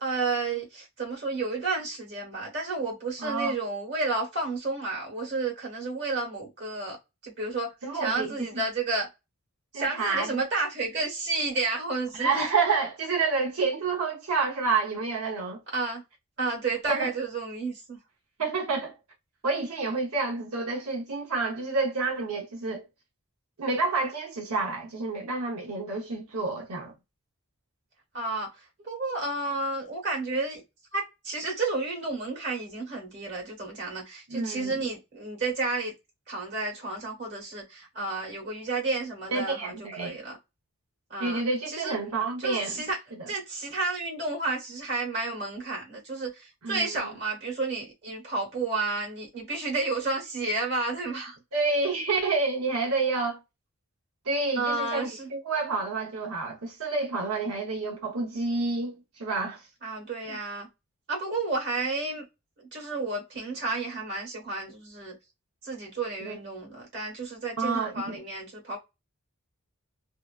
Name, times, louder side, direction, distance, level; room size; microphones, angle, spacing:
voice 1, 0.0-7.0 7.2-9.1 9.7-12.5 15.7-16.0 16.4-18.0 28.1-28.5 28.8-30.6 30.9-35.9 36.3-40.4 41.1-41.4 41.7-42.0 42.4-43.0 43.3-51.4 54.5-55.3 59.8-60.7 61.1-62.2 62.7-65.2 65.6-68.8, right 3 dB, 50° right, 1.2 m, -31 dB
voice 2, 3.2-3.5 7.8-8.6 9.7-10.4 12.1-15.6 16.9-17.1 18.4-19.0 19.4-22.8 23.6-26.9 34.3-34.8 39.3-40.2 41.2-42.8 43.2-43.3 46.6-47.1 51.5-53.4 54.2-59.6 60.3-60.4 66.2-66.4 67.6-68.2, right 3 dB, 85° right, 0.8 m, -29 dB
2.8 x 2.2 x 2.3 m
head